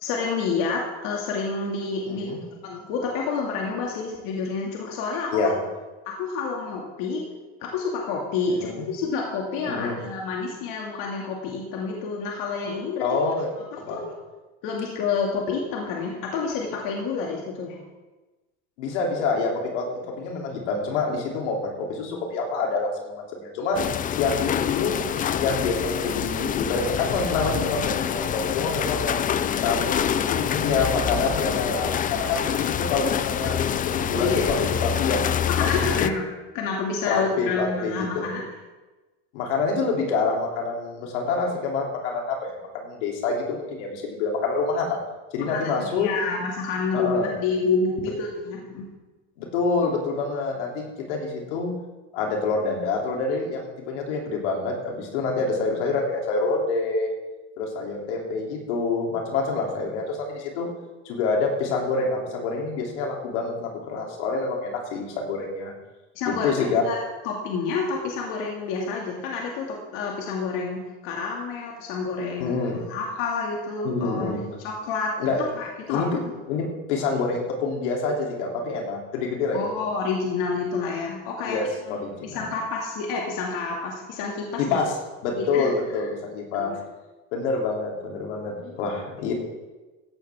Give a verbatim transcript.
Sering lihat, eee, sering di di Mhm. temenku, tapi aku belum pernah nyoba sih sejujurnya. Cuma soalnya aku Iya. aku kalau ngopi, aku suka kopi, Mhm. tapi suka kopi yang Mhm. ada manisnya, bukan yang kopi hitam gitu. Nah, kalau yang ini berarti yang Oh, cocok tuh apa? lebih ke kopi hitam kan ya? Atau bisa dipakein gula ya sebetulnya? Bisa bisa, ya kopi ko kopinya memang hitam, cuma di situ mau pakai kopi susu, kopi apa, ada semua macamnya. Cuma yang di sini, yang biasanya jadi bukan aku pernah coba kopi mocha, cuma memang yang hitam, ininya makanannya merah. Karena kan di situ kalau misalnya gula itu pakai sesuatu yang Kenapa bisa lebih latte latte aroma gitu. makanannya? Makanan itu lebih ke arah makanan nusantara sih, Kak, makanan apa ya, makanan desa gitu mungkin ya, bisa dibilang makanan rumahan lah. Jadi nanti Makanan iya, masuk masakan heeh. udah dibubuk gitu ya, mhm. Betul betul banget. Nanti kita di situ ada telur dadar, telur dadar yang tipenya tuh yang gede banget, habis itu nanti ada sayur-sayuran kayak sayur lodeh, terus sayur tempe gitu, macem-macem lah sayurnya. Terus nanti di situ juga ada pisang goreng. Nah, pisang goreng ini biasanya laku banget, laku keras, soalnya memang enak sih pisang gorengnya. Pisang Itu gorengnya sih, ada Kak. topping-nya atau pisang goreng biasa aja? Kan ada tuh top eee, pisang goreng karamel, pisang goreng Mhm. apalah gitu, Mhm eee, mhm. coklat, Enggak, itu kayak itu ini pi apa? ini pisang goreng tepung biasa aja sih, Kak, tapi enak, gede-gede lagi. Oh, original gitulah ya. Oh, kayak Yes, pisang pisang original. kapas sih eh, pisang kapas, pisang kipas gitu? Kipas, Iya. betul betul, pisang kipas. Bener banget bener banget. Wah, it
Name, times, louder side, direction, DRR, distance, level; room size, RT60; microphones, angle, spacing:
voice 1, 0.0-2.3 2.6-5.4 6.1-7.2 7.6-13.2 13.9-14.2 14.6-17.8 34.1-34.4 35.5-36.2 36.5-38.4 45.5-48.9 66.2-67.0 67.2-75.1 75.6-76.0 79.5-81.6 81.9-84.8 85.3-85.7 86.5-86.8 88.6-88.8, left 4 dB, 65° left, -1 dB, 2.3 m, -29 dB
voice 2, 2.1-2.4 5.3-5.6 8.5-8.9 9.7-10.0 13.0-13.5 13.8-14.0 18.8-23.8 24.2-25.0 25.4-29.2 29.5-32.4 32.7-35.3 36.0-36.1 37.1-38.3 39.3-45.0 45.3-46.1 46.9-47.3 49.4-51.7 52.1-57.1 57.6-60.7 61.0-65.7 66.3-66.8 72.4-72.8 73.8-74.4 75.2-75.4 75.9-76.2 76.5-79.7 81.5-82.4 84.6-84.9 85.2-86.7 87.3-89.3, left 4 dB, 85° left, 0 dB, 3.1 m, -27 dB
sound 1, 23.8-36.1, left 9 dB, 25° left, 0.4 m, -26 dB
15.5 x 11.5 x 3.6 m, 1.2 s
supercardioid pair, 120°, 35 cm